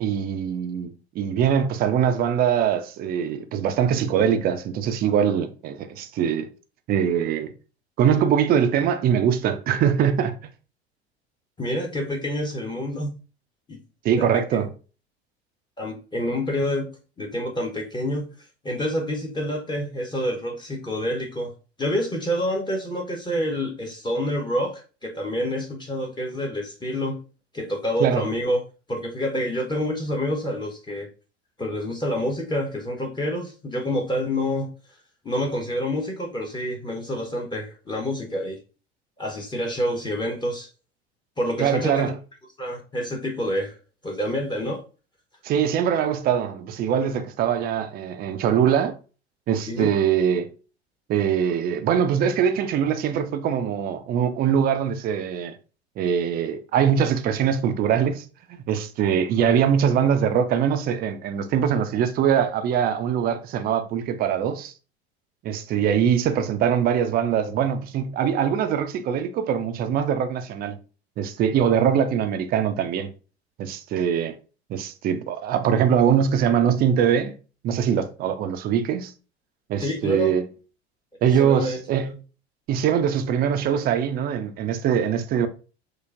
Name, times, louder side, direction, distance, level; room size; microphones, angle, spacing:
voice 1, 0.0-6.5 6.9-7.5 8.0-10.4 14.0-14.7 28.0-28.3 41.6-42.2 45.4-48.9 49.5-50.5 51.1-55.6 56.0-58.2 58.7-64.7 65.4-70.8 71.2-73.1 73.6-74.4 74.7-77.3 77.6-79.1 79.7-80.4 81.2-82.1 82.7-85.5, right 8 dB, 30° right, 0.5 m, -22 dB
voice 2, 11.6-13.2 13.7-13.8 14.2-14.3 15.8-16.9 17.2-18.3 18.6-21.5 21.8-27.2 27.5-28.6 28.9-31.1 31.6-34.7 35.2-38.6 39.2-40.7 41.4-42.1 42.6-43.8 44.0-44.8 49.7-49.9 79.8-80.3 81.4-82.2, equal, 15° left, 0.8 m, -27 dB
6.4 x 2.2 x 2.4 m
figure-of-eight pair, 70°, 33 cm